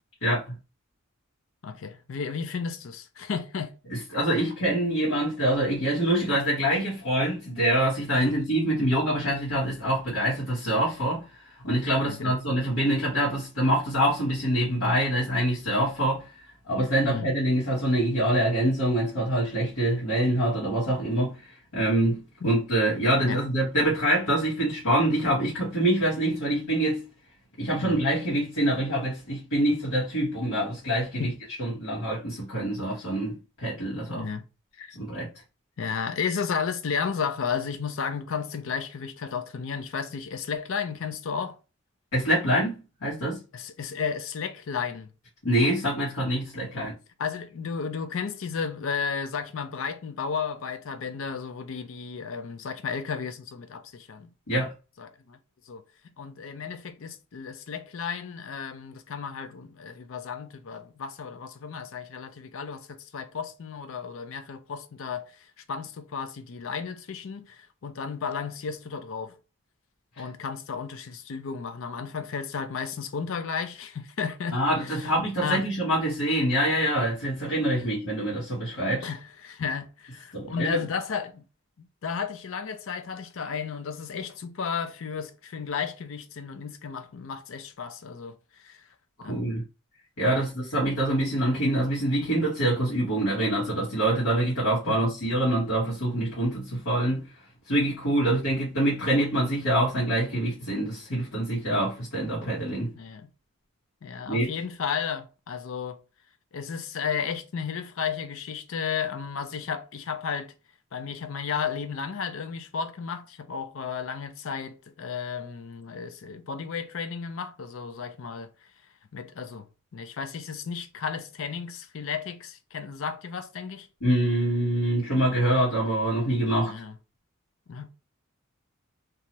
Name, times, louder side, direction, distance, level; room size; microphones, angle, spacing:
voice 1, 0.2-0.6 3.9-16.2 16.7-27.0 27.6-31.3 31.6-34.3 34.9-35.3 42.1-43.4 45.4-46.9 54.5-54.7 74.5-79.1 80.3-80.8 89.2-89.6 90.2-97.3 97.7-102.9 104.3-104.5 124.0-126.7, right 1 dB, 85° left, 1.2 m, -25 dB
voice 2, 1.6-3.8 8.2-8.3 12.1-12.4 17.0-17.3 22.4-22.5 23.2-23.4 27.8-28.0 31.2-31.3 34.1-34.4 34.8-35.0 35.8-41.6 43.5-45.1 46.8-46.9 47.2-54.3 55.0-55.4 55.7-55.8 56.2-69.4 70.2-75.1 75.4-75.7 77.7-77.9 79.0-81.4 81.8-88.8 89.2-89.4 94.9-95.0 103.0-103.3 104.0-106.0 106.5-110.5 110.9-118.5 119.1-123.9 126.7-126.9 127.7-127.9, left 6 dB, 65° left, 0.4 m, -33 dB
2.7 x 2.3 x 2.9 m
head